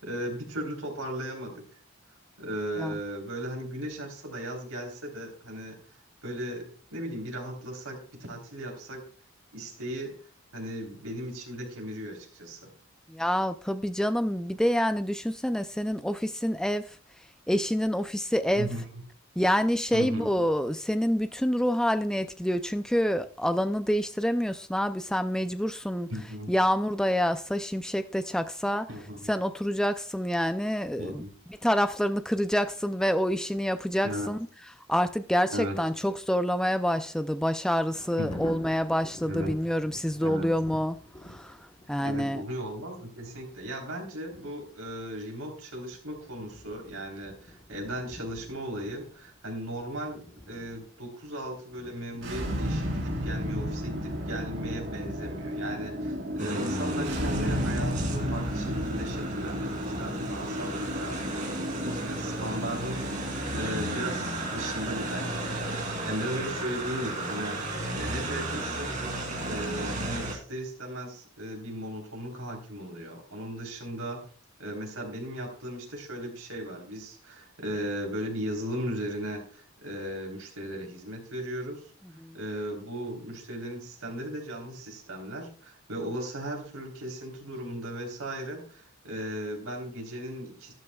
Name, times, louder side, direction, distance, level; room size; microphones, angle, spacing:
voice 1, 0.0-1.6 2.4-5.8 6.2-9.0 9.5-10.2 10.5-12.7 18.5-19.0 19.9-20.3 26.1-26.5 28.9-29.3 31.0-31.3 34.0-34.3 35.5-35.8 38.2-38.6 39.2-39.6 40.2-40.5 42.0-67.6 67.9-69.0 69.4-74.2 74.6-81.8 82.3-90.7, right 1 dB, 80° right, 3.8 m, -37 dB
voice 2, 13.1-16.9 17.5-18.7 19.4-26.1 26.5-28.9 29.3-31.2 31.6-34.4 34.9-41.0 41.2-41.6 41.9-42.4 82.2-82.4, equal, 5° left, 0.4 m, -27 dB
Thunder, 37.6-56.4 56.9-57.0, equal, 20° left, 1.2 m, -49 dB
sound 1, 52.2-67.1, equal, 55° right, 4.8 m, -33 dB
sound 2, 56.4-70.3, right 2 dB, 35° right, 3.0 m, -34 dB
12.5 x 12.0 x 2.4 m
head